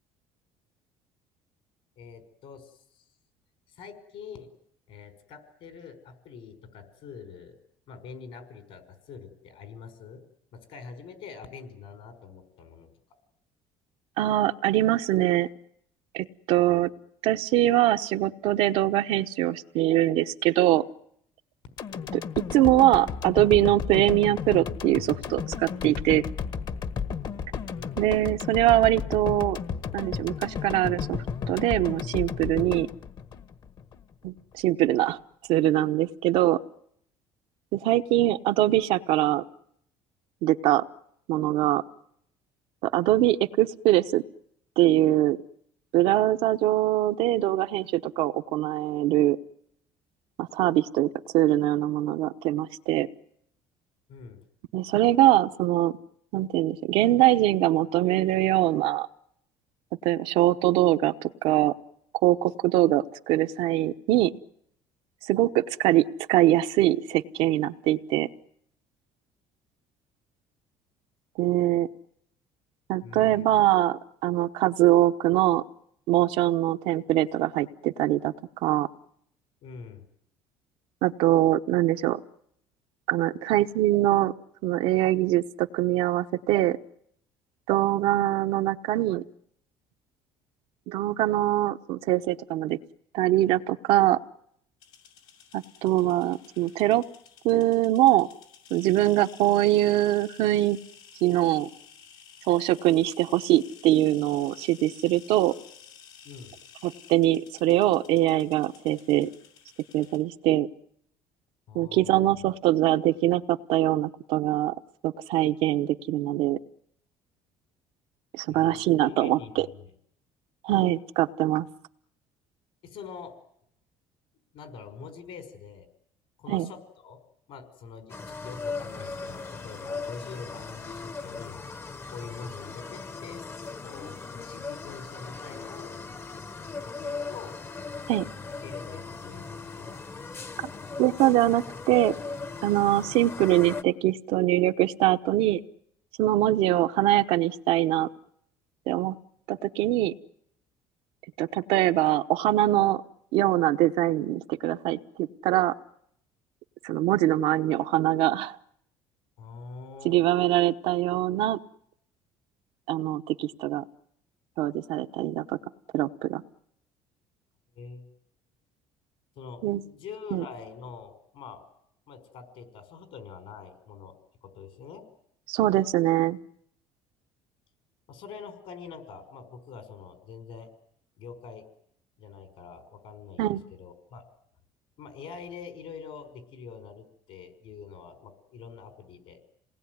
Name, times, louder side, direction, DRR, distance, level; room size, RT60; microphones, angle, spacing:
voice 1, 2.0-2.7 3.8-4.5 4.9-7.6 7.9-10.2 10.5-12.9 16.7-16.9 21.9-22.2 27.7-28.0 54.1-54.4 73.0-73.6 79.6-80.0 106.2-106.5 111.7-112.3 118.5-119.8 122.8-123.3 124.5-125.9 126.4-127.2 127.5-131.6 132.1-133.5 133.8-136.0 137.0-137.6 138.6-139.4 139.8-140.0 159.4-160.3 167.8-168.1 169.4-171.6 172.1-174.1 174.4-175.0 178.1-180.7 181.2-181.7 182.2-184.2 185.0-189.4, left 6 dB, 70° left, 8 dB, 5.6 m, -44 dB
voice 2, 14.2-15.5 16.1-16.9 17.2-20.8 22.1-22.2 22.5-26.2 28.0-29.6 29.9-32.9 34.2-35.2 35.5-36.6 37.7-39.4 40.4-40.8 41.3-41.8 42.8-44.2 44.8-45.4 45.9-49.4 50.4-53.1 54.7-56.0 56.3-59.1 60.0-61.7 62.2-64.3 65.3-68.3 71.4-71.9 72.9-75.6 76.1-78.3 78.6-78.9 81.0-82.2 83.1-84.3 84.6-86.8 87.7-89.2 90.9-92.8 93.1-94.2 95.5-97.0 97.4-98.3 98.7-100.8 101.2-101.7 102.5-105.5 106.8-109.3 109.9-110.7 111.7-114.7 115.0-116.6 118.3-119.7 120.6-121.7 126.5-126.7 138.1-138.3 141.0-142.1 142.6-145.6 146.2-148.1 148.9-149.2 149.5-150.1 151.4-153.0 153.3-155.7 156.8-158.6 160.0-161.6 162.9-163.8 164.6-165.6 165.9-166.4 169.6-169.8 170.3-170.4 175.5-176.4 183.4-183.6, right 14 dB, 80° right, 7 dB, 1.1 m, -23 dB
sound 1, 21.8-34.0 34.4-34.5, left 6 dB, 45° left, 1.5 m, -33 dB
sound 2, 94.8-110.2, left 7 dB, 90° left, 7.1 m, -52 dB
sound 3, 128.1-143.8, left 4 dB, 25° left, 1.0 m, -38 dB
27.5 x 19.5 x 9.5 m, 0.72 s
cardioid pair, 105°, 10 cm